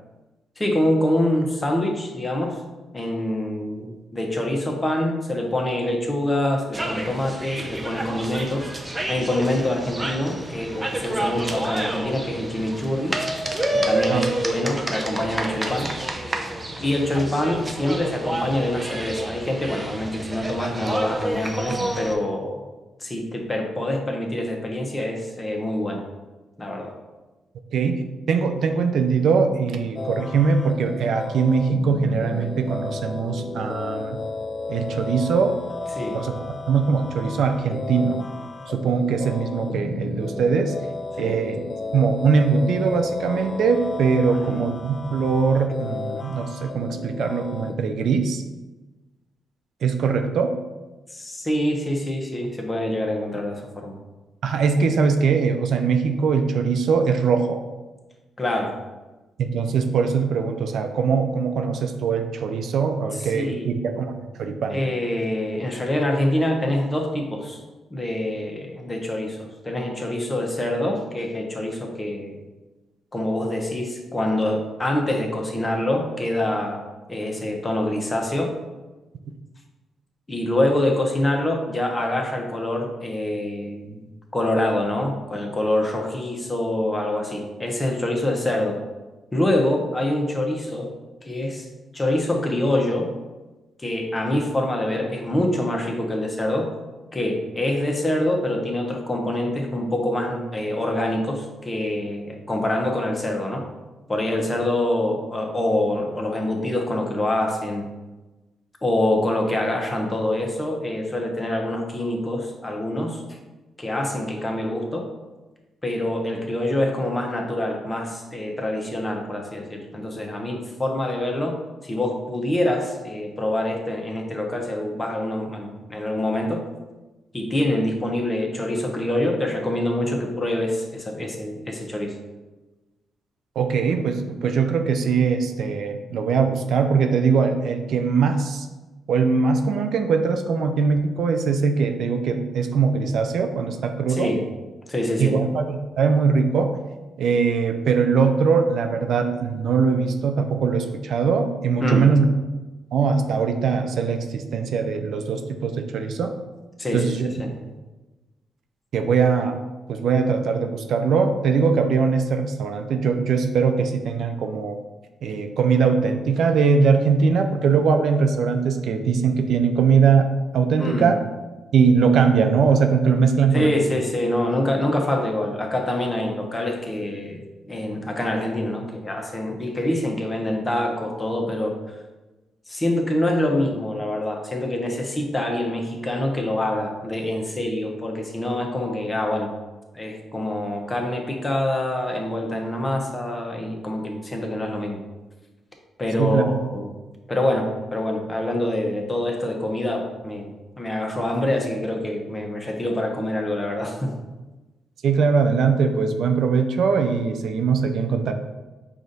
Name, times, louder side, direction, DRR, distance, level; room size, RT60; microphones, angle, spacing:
voice 1, 0.6-2.6 2.9-8.7 9.1-13.2 13.7-15.9 16.8-22.6 23.0-26.0 26.6-26.9 35.9-36.2 41.2-41.4 44.4-44.7 51.1-53.9 58.4-58.7 63.1-63.7 64.7-67.6 67.9-72.4 73.1-76.8 77.1-78.5 80.3-84.0 84.3-88.8 89.3-90.9 91.2-91.7 91.9-93.1 93.8-96.7 97.1-103.6 104.1-107.9 108.8-113.4 113.8-115.1 115.8-121.5 121.8-126.6 127.3-132.2 144.1-144.4 144.9-145.4 151.8-152.1 156.8-157.5 170.8-171.1 173.5-177.4 177.7-181.9 182.7-189.5 189.9-195.0 196.0-196.9 197.3-200.5 200.8-204.1, left 1 dB, 25° left, 1 dB, 0.9 m, -25 dB
sound 1, 6.7-22.1, right 1 dB, 20° right, 0.6 m, -29 dB
voice 2, 27.7-28.0 28.3-34.2 34.7-35.6 36.1-38.2 38.7-40.7 41.2-41.6 41.9-48.4 49.8-50.5 54.4-57.6 59.4-64.1 64.4-64.8 133.6-138.7 139.1-144.3 145.2-146.7 147.2-152.3 152.9-156.3 156.9-157.3 158.9-159.6 159.9-164.8 165.2-171.2 171.7-173.7 196.2-196.5 205.0-208.3, right 5 dB, 70° right, 6 dB, 0.4 m, -21 dB
sound 2, 30.0-47.8, left 3 dB, 40° left, 0.3 m, -33 dB
4.9 x 2.6 x 3.9 m, 1.1 s
cardioid pair, 70°, 0 cm